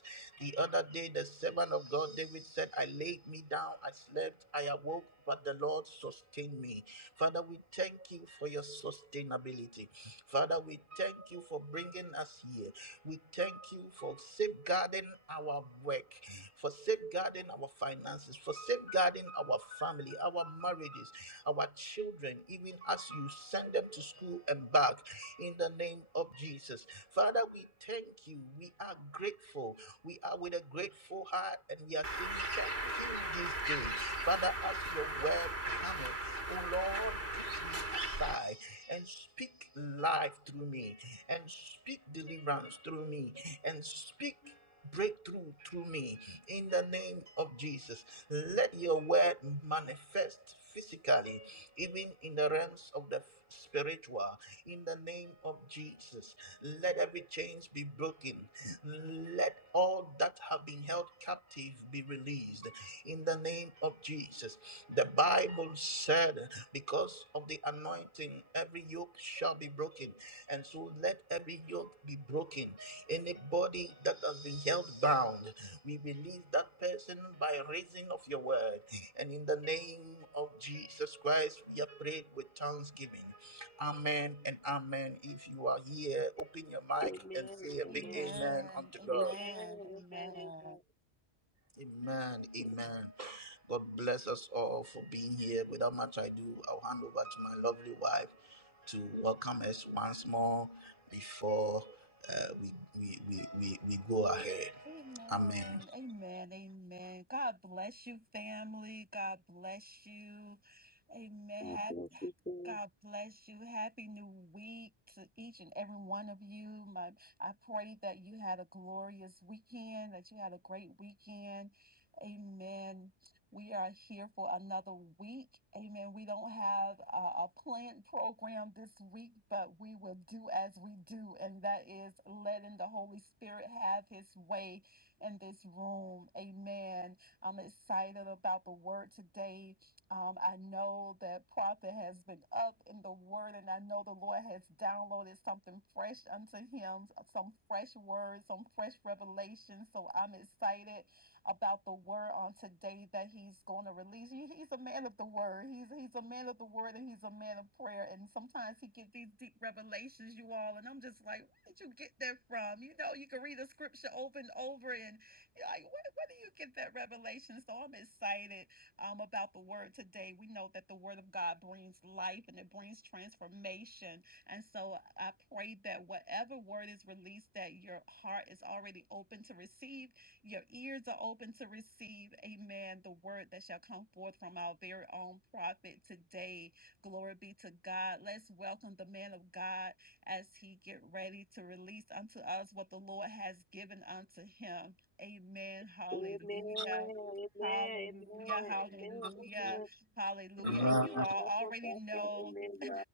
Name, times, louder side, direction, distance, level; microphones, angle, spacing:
voice 1, 0.4-3.7 4.1-5.0 5.3-6.1 6.4-6.8 7.2-9.7 10.3-12.7 13.1-16.0 16.6-18.2 18.5-21.0 21.5-24.9 25.4-26.8 27.2-27.5 27.9-28.9 29.2-29.7 30.0-31.6 31.9-32.3 32.6-32.7 33.0-33.9 34.3-35.5 35.8-36.1 36.5-37.1 37.7-37.8 38.2-38.5 38.9-39.0 39.4-39.5 39.8-40.9 41.3-41.4 41.9-43.8 44.2-44.3 44.9-46.2 46.5-47.8 48.3-50.3 51.1-51.4 51.8-52.7 53.1-53.2 53.7-54.3 54.7-55.3 55.8-55.9 56.6-58.4 58.6-60.3 60.7-61.0 61.6-62.6 63.1-64.3 65.0-66.5 66.9-67.1 67.6-70.1 70.5-71.9 72.3-72.7 73.1-75.5 75.9-78.8 79.2-80.9 81.2-82.2 82.6-83.1 83.8-86.3 86.5-89.3 91.8-93.3 93.7-94.8 95.1-98.3 98.9-100.7 101.4-101.8 102.3-104.7 105.3-105.8 196.8-196.9 200.6-201.3, right 1 dB, 50° right, 5.3 m, -36 dB
Bird, 32.0-38.4, right 1 dB, 65° right, 5.6 m, -37 dB
voice 2, 87.0-88.3 89.1-90.8 92.6-92.7 111.6-112.8 196.1-199.9 200.6-203.0, equal, 10° left, 3.0 m, -44 dB
voice 3, 87.9-90.8 104.8-112.3 112.6-125.5 125.7-197.1 197.6-203.0, equal, 10° right, 7.4 m, -43 dB
omnidirectional pair, 1.1 m